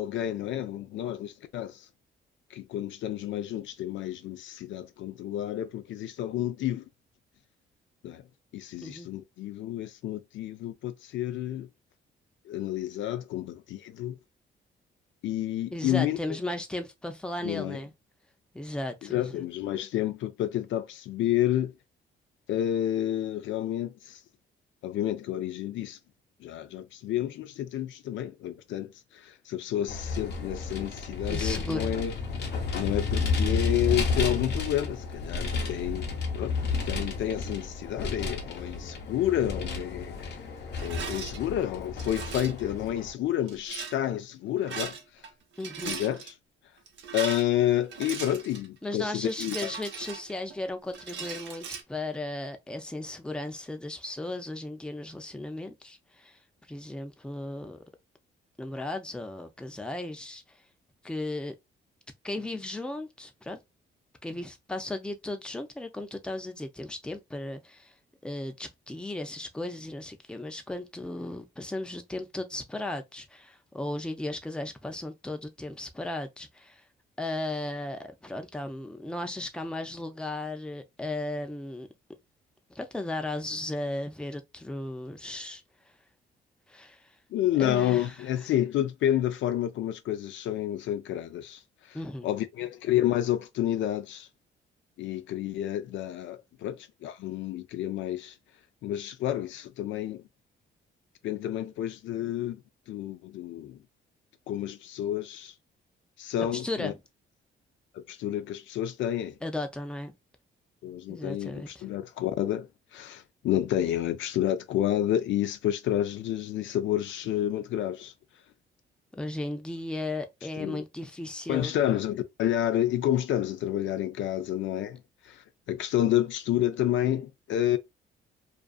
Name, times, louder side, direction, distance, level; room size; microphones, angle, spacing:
voice 1, 0.0-1.9 2.5-6.9 8.0-8.2 8.5-11.7 12.5-14.2 15.2-16.4 17.4-17.8 19.0-21.7 22.5-24.2 24.8-26.0 26.4-32.1 32.7-36.1 36.3-36.6 36.8-40.4 40.8-45.0 45.8-46.3 47.1-49.7 87.3-91.6 91.9-92.0 92.2-94.3 95.0-98.4 98.8-100.2 101.2-102.6 102.9-103.8 104.5-105.5 106.2-106.9 107.9-109.4 110.8-118.1 120.6-120.8 121.5-125.0 125.2-127.8, left 12 dB, 75° left, 0.4 m, -30 dB
voice 2, 15.7-17.9 18.5-19.4 31.3-31.9 45.6-46.0 48.8-56.4 56.7-57.8 58.6-60.6 61.0-61.5 62.2-63.6 64.2-67.9 68.2-76.8 77.2-81.9 82.7-85.6 86.7-87.1 87.6-88.3 91.9-92.3 106.4-107.0 109.4-110.1 111.1-111.9 119.2-121.7, left 2 dB, 5° left, 0.5 m, -36 dB
Vehicle, 29.9-43.1, left 4 dB, 60° left, 0.8 m, -32 dB
Rattle, 40.8-41.4 42.0-42.6 43.5-44.0 44.6-45.3 45.5-46.3 46.9-48.7 49.3-50.6 50.9-51.8, right 6 dB, 65° right, 0.8 m, -38 dB
2.5 x 2.4 x 2.3 m
cardioid pair, 90°, 20 cm